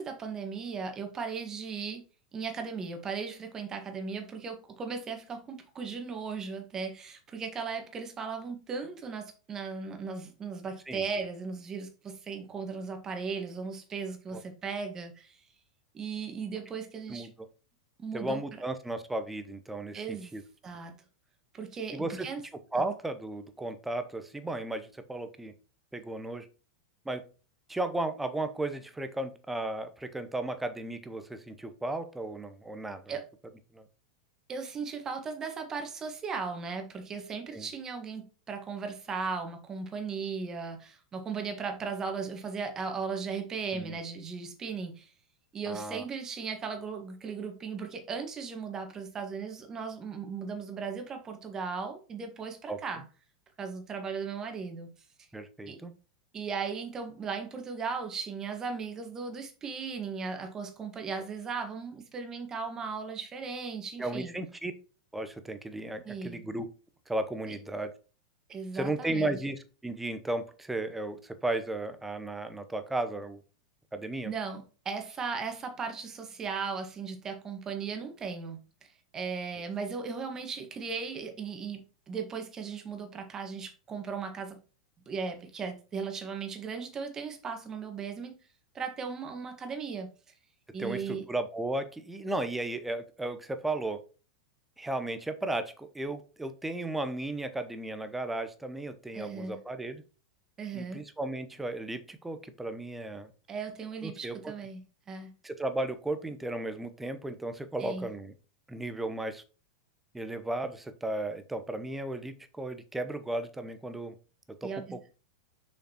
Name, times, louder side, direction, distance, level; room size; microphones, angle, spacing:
voice 1, 0.0-2.0 2.3-15.4 15.9-17.3 18.0-18.4 19.9-20.3 20.6-20.9 21.5-22.4 33.1-33.2 34.5-45.1 45.5-53.0 53.6-54.9 55.7-55.8 56.3-64.3 66.0-66.4 67.5-67.6 68.5-69.3 74.2-81.8 82.1-84.6 85.0-88.3 88.7-90.1 90.7-91.2 99.1-99.6 100.6-101.0 103.5-104.8 105.1-105.3 107.8-108.1 114.6-114.8, right 5 dB, 25° right, 1.5 m, -37 dB
voice 2, 17.1-17.5 18.1-20.4 21.9-22.3 22.7-25.5 25.9-26.5 27.0-27.2 27.7-33.2 33.7-33.9 37.5-37.7 43.7-44.0 45.7-46.0 52.7-52.8 55.3-55.9 64.0-64.7 65.1-66.7 67.1-67.9 68.7-73.4 73.9-74.3 90.8-94.0 94.8-100.0 100.7-103.3 104.0-104.3 105.4-108.3 108.7-109.4 110.1-114.2 114.6-115.0, right 2 dB, 5° right, 0.9 m, -35 dB
6.4 x 5.2 x 3.0 m
figure-of-eight pair, 95°, 2 cm